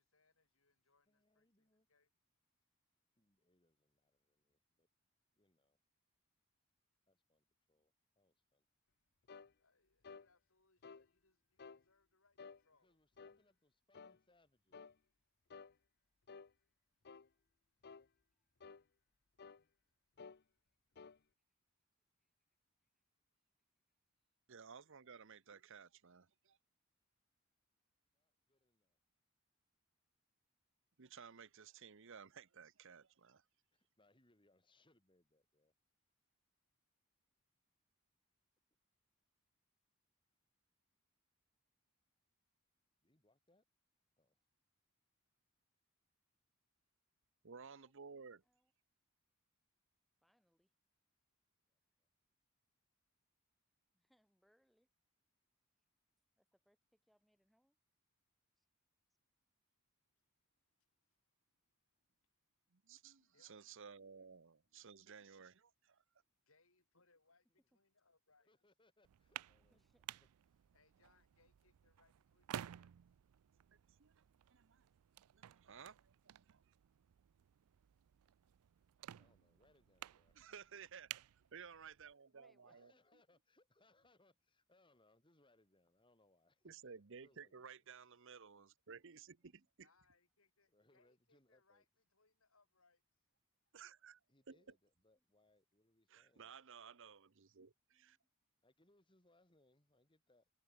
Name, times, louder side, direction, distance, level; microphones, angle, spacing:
voice 1, 0.0-2.1 9.6-13.0 60.2-60.3 60.8-61.2 61.5-62.1 62.8-63.6 66.2-68.5 70.7-72.9 89.8-93.0, left 3 dB, 65° left, 6.8 m, -77 dB
voice 2, 1.1-1.9 3.2-4.9 5.3-5.8 7.1-8.7 12.8-14.9 28.1-29.0 33.7-35.7 43.0-43.6 44.2-44.4 51.7-52.1 68.4-69.9 70.2-70.7 78.9-80.5 82.7-86.9 87.2-87.7 90.7-91.9 94.3-96.5 98.6-100.5, left 2 dB, 20° left, 3.9 m, -75 dB
sound 1, 9.3-9.5 10.0-10.3 10.8-11.1 11.6-11.8 12.4-12.6 13.2-13.4 13.9-14.2 14.7-15.0 15.5-15.7 16.3-16.5 17.0-17.3 17.8-18.1 18.6-18.8 19.4-19.6 20.2-20.4 21.0-21.2, left 5 dB, 50° left, 0.6 m, -55 dB
voice 3, 24.5-26.6 31.0-33.4 47.4-48.4 62.7-66.0 74.0-74.2 74.5-74.8 75.3-76.6 80.4-81.1 81.5-82.9 86.6-89.9 93.7-94.2 94.5-94.6 96.1-98.2, right 6 dB, 60° right, 0.8 m, -56 dB
voice 4, 50.2-50.7 53.9-54.9 56.4-57.8 58.6-58.7 63.0-63.3 69.6-70.0 82.3-83.0 88.9-89.7 95.2-95.3 97.9-98.2, equal, ahead, 4.0 m, -79 dB
sound 2, 69.0-82.1, right 11 dB, 85° right, 0.4 m, -55 dB
head